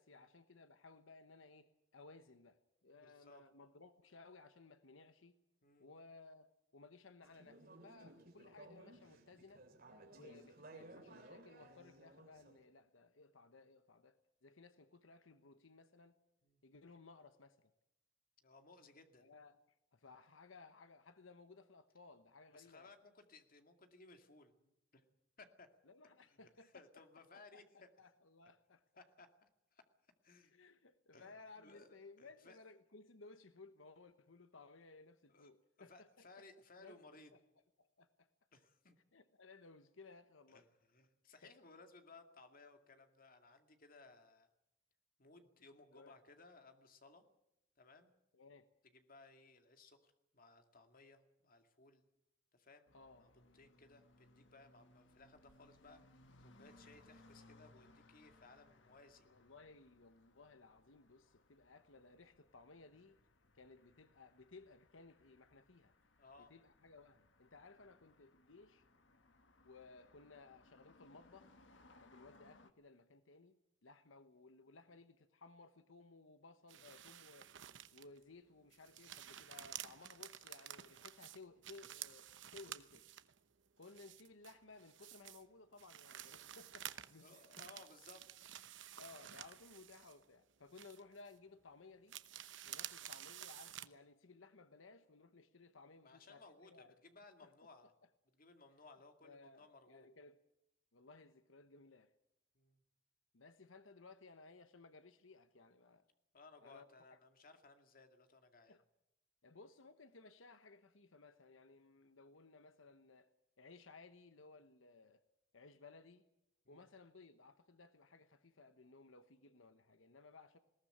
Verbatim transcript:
عشان كده بحاول بقى ان انا ايه اوازن بقى، آه ما ما اضربش قوي عشان ما اتمنعش و... وما اجيش امنع على نفسي بقى، كل حاجه تبقى ماشيه متزنه ومفيش مشاكل، واضطر في الاخر بقى ان لا ده اقطع ده اقطع ده، زي في ناس من كتر اكل البروتين مثلا يجي لهم نقرس مثلا. هو مؤذي جدا، فحاجه حاجه حتى ده موجوده في الاطفال، ده حاجه بس خلي غريبه. بالك ممكن ت... ممكن تجيب الفول لا ما طب فاري الله لا يا عم انت ايه ف... ماشي، ما كل سندوتش فول، ما هو الفول والطعميه هي نفس الفول. ف... فاري فاري ومريض انا ده مشكله يا اخي والله. صحيح، بمناسبة بقى الطعمية والكلام ده، أنا عندي كده مود يوم الجمعة تمام كده قبل الصلاة، تمام؟ تمام تجيب بقى إيه العيش سخن مع الطعمية مع الفول، أنت فاهم؟ مع اه بيضتين كده، بيديك بقى مع في الآخر ده خالص بقى كوباية شاي تحبس كده، ويديك إيه في عالم موازي. والله والله العظيم، بص بتبقى اكله، ده ريحه الطعميه دي كانت بتبقى بتبقى كانت ايه، ما احنا فيها بتبقى اه حاجه وهم. انت عارف انا كنت في الجيش وكنا شغالين في المطبخ، فبنودي اكل كده لمكان تاني لحمه، وال- واللحمه دي بتتحمر في توم وبصل، آه، توم و- وزيت ومش عارف ايه، فبتبقى طعمها بص يعني ريحتها تو- تو- آه، توهم كده. كنا نسيب اللحمه من كتر ما هي موجوده طبعا يعني اه بالظبط. اه على طول متاحه وبتاع، فكنا نروح بقى نجيب الطعميه دي وناكل طعميه، عارف يعني نسيب اللحمه ببلاش ونروح نشتري طعميه ما وفلوس عشان بتاعت موجودة الشركه. بتجيب بقى الممنوعة، بتجيب الممنوع اللي هو كل ممنوع يعني مرغوب. كانت والله الذكريات جميله يا اخي. مم. بس فانت دلوقتي انا ايه عشان ما اجريش ريقك يعني ما اه انا انا جوعت، انا انا بضحك. مش عارف انام ازاي دلوقتي وانا جعان. بص ممكن تمشيها حاجه خفيفه مثلا، يعني لو قلنا مثلا عيش عادي اللي هو ال- عيش بلدي، مم. ومثلا بيض، اعتقد ده هتبقى حاجه خفيفه قبل النوم لو في جبنه ولا حاجه، انما بقى عشان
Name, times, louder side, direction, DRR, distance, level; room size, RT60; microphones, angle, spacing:
voice 1, 0.0-5.3 5.8-9.6 10.1-16.2 16.6-17.7 19.2-19.6 19.9-22.9 25.9-27.0 27.5-28.8 30.4-36.4 36.8-37.0 37.3-37.4 37.8-38.3 39.1-40.6 41.4-41.5 45.9-46.2 48.3-48.7 52.9-53.2 59.3-63.2 63.5-65.9 66.4-68.8 69.6-71.5 72.0-77.5 77.9-83.1 83.8-87.6 88.7-92.2 92.6-97.0 97.4-97.5 99.2-100.4 100.9-102.1 103.3-106.0 106.6-107.2 108.7-108.8 109.4-113.3 113.6-115.2 115.5-116.3 116.7-120.6, left 3 dB, 85° left, 10 dB, 1.1 m, -60 dB
voice 2, 2.9-3.5 5.6-5.9 16.4-16.6 18.4-19.3 22.5-25.0 25.4-25.7 26.3-27.9 29.0-29.8 30.2-30.5 31.1-32.6 35.3-35.5 35.8-37.3 38.5-39.0 40.5-44.5 45.2-47.3 47.8-48.1 48.9-52.0 52.5-52.9 53.2-59.3 66.2-66.5 77.1-77.3 86.9-88.2 96.0-97.9 98.4-100.1 102.5-102.8 106.3-108.8 116.6-116.9, left 3 dB, 45° left, 6 dB, 2.2 m, -62 dB
Conversation / Chatter, 7.2-12.6, right 2 dB, 50° right, 3.5 m, -58 dB
sound 1, 52.8-72.7, left 2 dB, 65° left, 1.6 m, -67 dB
sound 2, 76.7-78.2 78.6-83.4 83.8-85.4 85.8-90.4 90.7-91.3 92.1-93.9, right 11 dB, 65° right, 0.9 m, -52 dB
20.5 x 18.0 x 8.9 m, 0.85 s
head